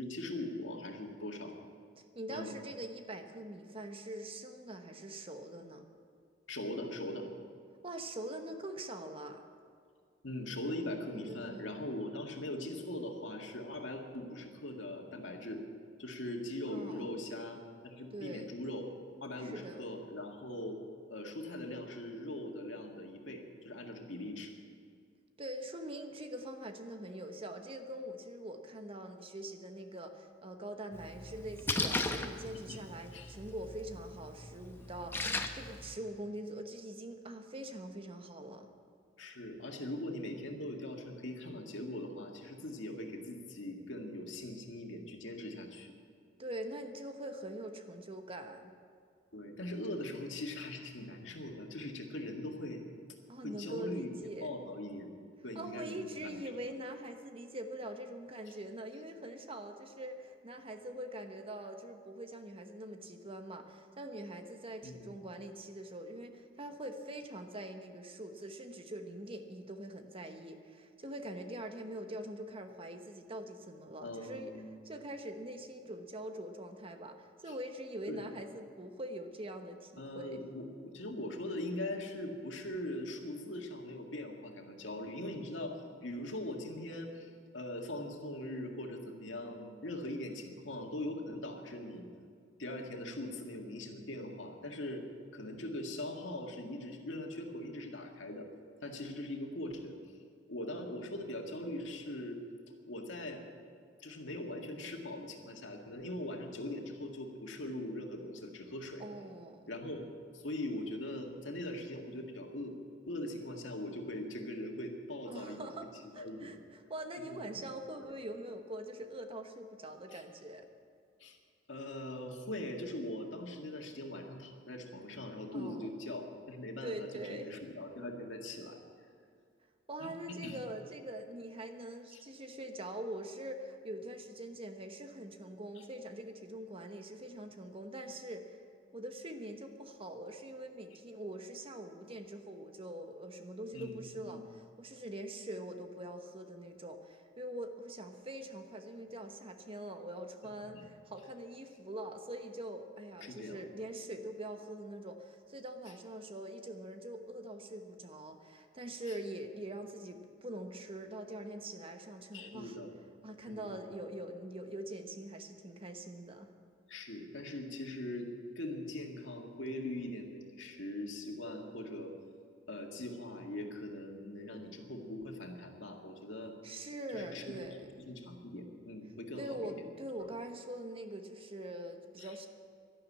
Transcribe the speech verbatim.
七十五还是多少？你当时这个一百克米饭是生的还是熟的呢？熟的，熟的。哇，熟的那更少了。嗯，熟的一百克米饭，然后我当时没有记错的话是二百五十克的蛋白质，就是鸡肉、鱼肉、虾，但是避免猪肉，二百五十克，然后呃蔬菜的量是肉的量的一倍，就是按照这比例吃。对，说明这个方法真的很有效。这个跟我其实我看到你学习的那个呃高蛋白是类似的，你坚持下来，成果非常好，十五到这个十五公斤左右，这已经啊非常非常好了。是，而且如果你每天都有掉秤，可以看到结果的话，其实自己也会给自己更有信心一点去坚持下去。对，那你就会很有成就感。对，但是饿的时候其实还是挺难受的，就是整个人都会、哦、会焦虑、暴躁一点。哦，我一直以为男孩子理解不了这种感觉呢，因为很少就是男孩子会感觉到，就是不会像女孩子那么极端嘛。像女孩子在体重管理期的时候，因为她会非常在意那个数字，甚至就是零点一都会很在意，就会感觉第二天没有掉秤就开始怀疑自己到底怎么了，就是就开始内心一种焦灼状态吧。所以我一直以为男孩子不会有这样的体会。嗯，其实我说的应该是不是数字上没有变化感到焦虑，因为你知道，比如说我今天呃放纵日或者怎么样，任何一点情况都有可能导致你第二天的数字没有明显的变化，但是可能这个消耗是一直热量缺口一直是打开的，但其实这是一个过程。我当我说的比较焦虑是我在就是没有完全吃饱的情况下，可能因为我晚上九点之后就不摄入任何东西了，只喝水，然后所以我觉得在那段时间我觉得比较饿。饿的情况下，我就会整个人会暴躁一点，会情绪。哇，那你晚上会不会有没有过就是饿到睡不着的感觉？呃，会，就是我当时那段时间晚上躺在床上，然后肚子就叫，但是没办法，就直接睡着，第二天再起来。哇，那这个这个你还能继续睡着？我是有一段时间减肥是很成功，非常这个体重管理是非常成功，但是我的睡眠就不好了，是因为每天我是下午五点之后我就呃什么东西都不吃了，我甚至连水我都不要喝的那种，因为我我想非常快，因为到夏天了，我要穿好看的衣服了，所以就哎呀，就是连水都不要喝的那种，所以到晚上的时候一整个人就饿到睡不着，但是也也让自己不能吃，到第二天起来上称，哇啊，看到有有有有减轻，还是挺开心的。是，但是其实更健康、规律一点的饮食习惯或者呃计划，也可能能让你之后不会反弹吧。我觉得是，对，正常一点，嗯，会更好一点。对我对我刚才说的那个，就是比较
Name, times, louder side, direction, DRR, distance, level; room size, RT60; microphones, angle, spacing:
voice 1, 0.0-1.5 2.3-2.6 6.5-7.3 10.2-15.6 16.0-18.9 19.2-20.8 21.1-24.5 32.5-32.8 33.1-33.3 39.2-45.9 49.3-52.8 53.4-54.1 54.4-55.1 55.4-56.4 64.8-65.1 74.0-74.8 77.5-77.6 78.1-78.3 80.0-92.0 92.6-95.0 95.3-98.5 98.8-100.0 100.5-102.4 102.8-103.4 104.0-109.0 109.7-110.1 110.3-112.8 113.0-115.6 116.0-116.5 117.2-117.6 118.0-118.1 120.1-120.2 121.2-121.4 121.7-128.8 130.0-130.1 130.4-130.6 132.1-132.2 143.7-144.4 150.7-150.8 153.2-153.6 162.3-162.9 163.5-163.8 166.9-172.1 172.7-176.5 177.1-177.7 178.0-179.7 182.2-182.3, left 1 dB, 90° left, 2 dB, 2.0 m, -41 dB
voice 2, 2.0-5.8 7.8-9.4 11.1-11.6 16.7-17.1 18.1-18.5 19.4-19.8 25.4-38.7 46.4-48.7 53.3-54.5 55.5-80.4 109.0-109.7 115.2-120.7 125.5-125.9 126.8-127.5 129.9-138.6 138.9-162.8 163.2-166.5 176.6-177.9 179.4-182.5, right 1 dB, 30° right, 6 dB, 1.1 m, -44 dB
Splash splatter, 30.9-36.0, left 2 dB, 10° left, 0.9 m, -38 dB
12.0 x 12.0 x 8.6 m, 2.2 s
head